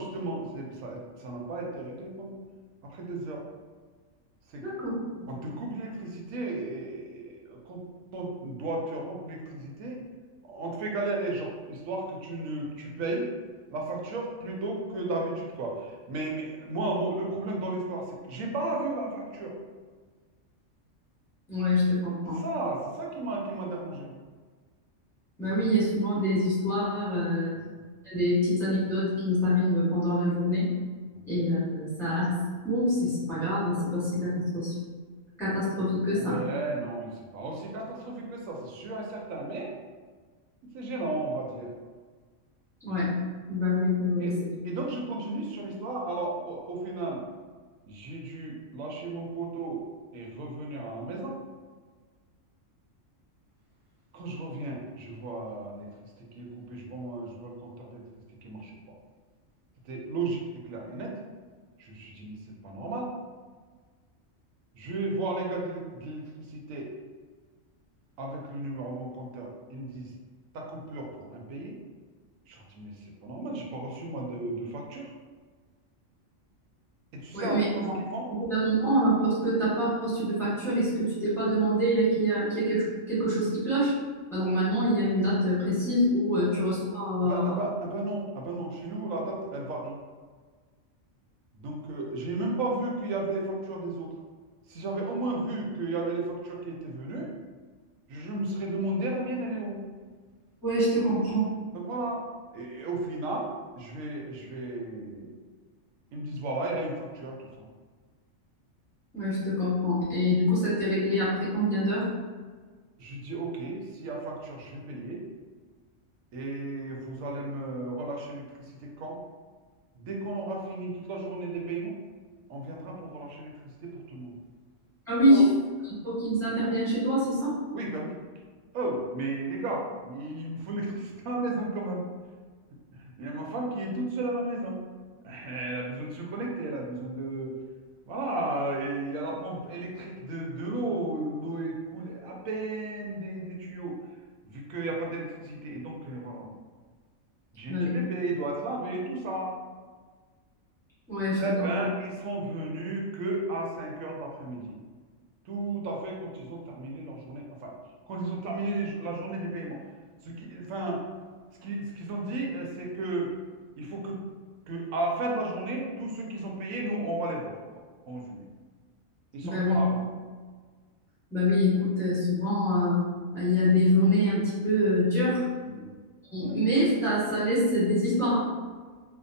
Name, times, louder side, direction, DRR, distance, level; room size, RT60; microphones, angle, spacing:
voice 1, 0.0-2.4 2.8-3.4 4.5-4.6 5.3-7.8 8.1-10.0 10.4-13.3 13.7-19.6 22.3-24.1 27.5-27.7 31.1-31.2 36.1-39.7 40.7-41.7 44.2-47.2 47.8-49.8 50.1-51.4 54.1-55.9 56.3-58.0 58.4-58.7 59.9-61.1 61.8-63.1 64.7-66.9 68.2-70.1 70.5-71.8 72.5-75.1 77.1-77.9 78.1-78.3 87.2-90.0 91.5-94.1 94.7-97.3 98.1-99.8 101.7-102.2 102.5-103.5 103.8-105.3 106.1-107.7 113.0-115.2 116.3-119.2 120.0-121.9 122.5-123.5 123.8-124.3 125.3-125.5 127.7-128.1 128.7-132.0 132.9-134.8 135.2-137.6 138.1-144.0 144.4-146.5 147.5-149.5 151.4-154.8 155.4-157.7 158.1-159.8 160.2-161.0 161.6-163.3 163.8-164.2 164.7-167.6 168.1-168.4 169.3-170.0 175.6-176.0 176.4-176.6, right 2 dB, 85° right, 0 dB, 1.0 m, -34 dB
voice 2, 4.6-5.3 21.5-22.4 25.4-27.5 28.0-30.7 31.2-32.4 32.6-34.7 35.4-36.4 42.8-43.1 43.5-44.3 77.3-77.9 78.5-83.9 84.3-87.6 100.6-101.5 109.1-112.1 125.1-125.5 126.0-127.5 147.7-148.0 151.1-151.8 169.4-169.8 171.3-173.0 173.3-175.4 176.3-178.4, equal, ahead, -12 dB, 1.1 m, -25 dB
2.6 x 2.2 x 2.6 m, 1.5 s
omnidirectional pair, 1.4 m